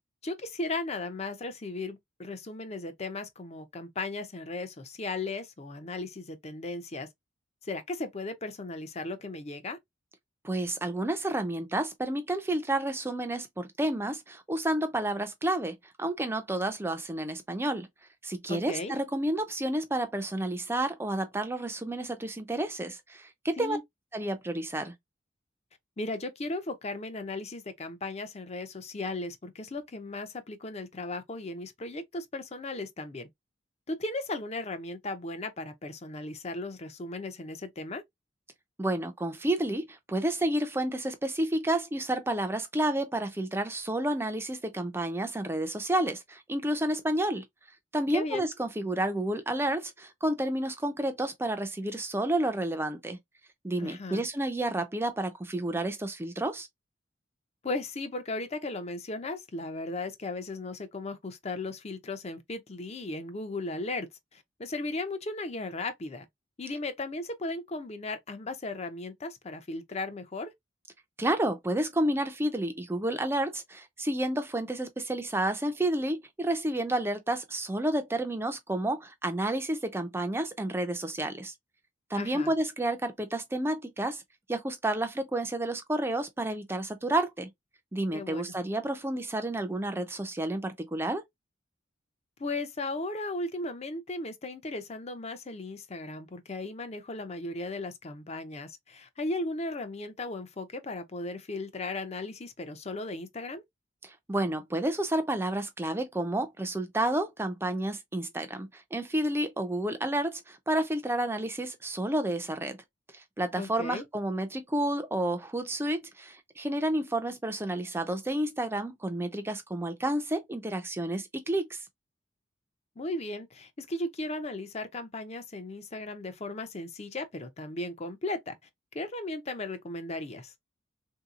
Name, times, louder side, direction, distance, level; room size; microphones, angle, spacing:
voice 1, 0.2-7.1 7.6-9.8 18.5-18.9 23.6-23.8 26.0-33.3 33.9-38.0 48.1-48.5 53.8-54.2 57.6-66.3 66.6-70.5 82.1-82.5 88.1-88.5 92.4-103.6 113.6-114.1 123.0-128.6 128.9-130.5, left 2 dB, 35° left, 0.6 m, -36 dB
voice 2, 10.4-17.9 18.2-23.8 24.1-24.9 38.8-47.5 47.9-53.2 53.6-56.7 71.2-81.5 82.1-84.2 84.5-87.5 87.9-91.2 104.0-112.8 113.1-121.8, right 1 dB, 10° right, 0.5 m, -30 dB
3.6 x 2.8 x 2.4 m
head